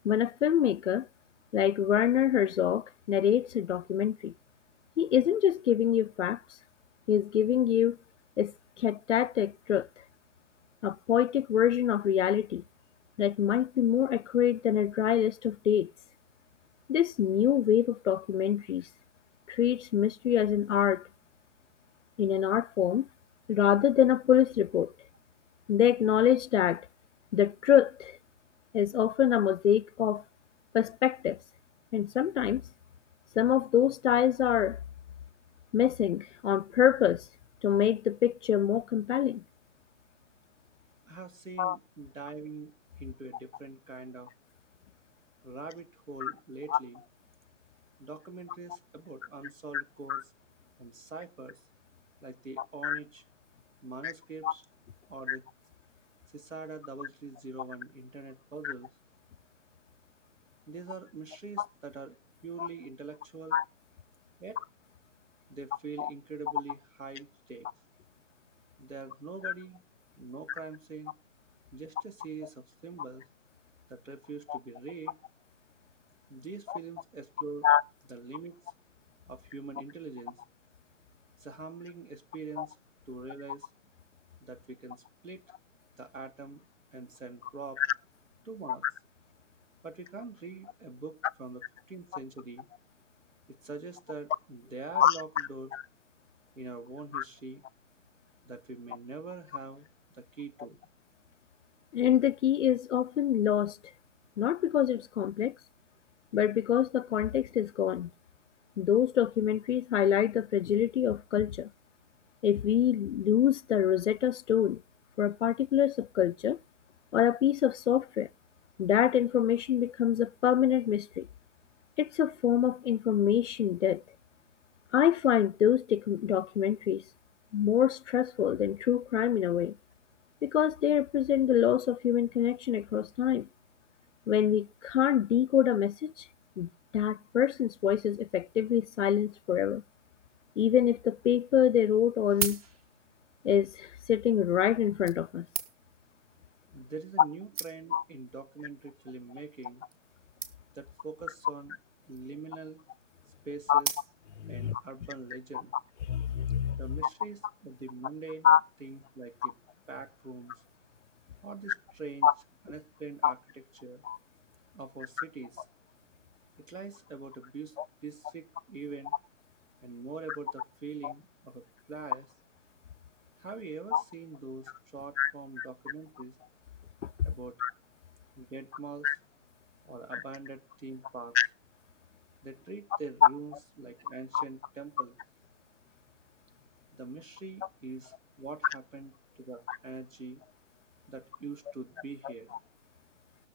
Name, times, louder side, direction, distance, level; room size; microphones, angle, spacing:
voice 1, 0.0-1.1 1.5-4.3 5.0-6.4 7.1-8.0 8.4-8.5 8.8-9.9 10.8-12.6 13.2-15.9 16.9-18.9 19.5-21.1 22.2-23.1 23.5-24.9 25.7-26.9 27.3-28.2 28.7-30.2 30.7-31.4 31.9-32.6 33.4-34.8 35.7-37.2 37.6-39.4 41.6-41.8 46.2-46.3 46.7-46.8 50.1-50.2 52.8-53.0 54.0-54.1 54.4-54.5 55.3-55.4 58.6-58.7 62.6-62.7 63.5-63.6 66.0-66.1 69.4-69.5 74.5-74.6 76.7-76.8 77.6-77.8 82.6-82.7 87.8-87.9 94.9-95.2 95.7-95.8 97.1-97.2 101.9-103.8 104.4-105.6 106.3-108.1 108.8-111.7 112.4-114.8 115.2-116.6 117.1-118.3 118.8-121.3 122.0-124.0 124.9-127.0 127.5-129.8 130.4-133.5 134.3-136.1 136.6-139.8 140.6-142.6 143.4-145.5 147.9-148.0 153.7-153.8 154.4-154.8 156.1-156.8 158.4-158.6 162.2-162.3 163.2-163.3 164.0-164.2 171.0-171.1 173.9-174.0 175.2-175.3 175.6-175.7 177.6-177.7 179.0-179.2 180.1-180.2 181.4-181.5 183.2-183.3 184.3-184.4 189.7-189.8, left 10 dB, 65° left, 0.5 m, -26 dB
voice 2, 41.1-42.7 43.0-44.3 45.4-47.0 48.0-50.3 50.8-51.6 52.2-53.2 53.8-54.6 55.1-55.4 56.3-58.9 60.7-62.2 62.4-63.6 64.4-64.6 65.5-67.7 68.8-69.8 70.2-71.1 71.7-73.2 73.9-75.1 76.3-77.7 78.1-78.6 79.3-80.4 81.4-82.8 83.1-83.7 84.4-85.4 86.0-86.6 86.9-87.8 88.4-88.8 89.8-91.6 91.9-92.7 93.5-95.7 96.6-97.6 98.4-99.9 100.1-100.8 146.7-149.8 150.7-151.8 152.1-152.8 153.4-153.9 154.5-155.7 156.8-159.5 159.9-160.5 161.4-162.3 162.6-163.4 163.8-164.0 164.7-165.6 166.7-167.7 168.0-169.1 169.8-172.2 173.4-176.3 177.2-177.6 178.4-179.1 179.8-181.4 182.4-185.1 186.9-189.1 189.4-190.4 191.1-192.6, right 4 dB, 75° right, 2.5 m, -44 dB
sound 1, 142.1-143.2 144.1-144.3 145.1-146.0 146.9-147.0 147.2-147.3 147.5-148.1 148.8-149.0 149.3-149.4 149.6-149.7 149.9-150.0 150.4-150.9 151.9-152.4 153.8-154.5 155.0-155.1, right 6 dB, 30° right, 1.1 m, -37 dB
19.5 x 6.6 x 3.8 m
figure-of-eight pair, 140°, 39 cm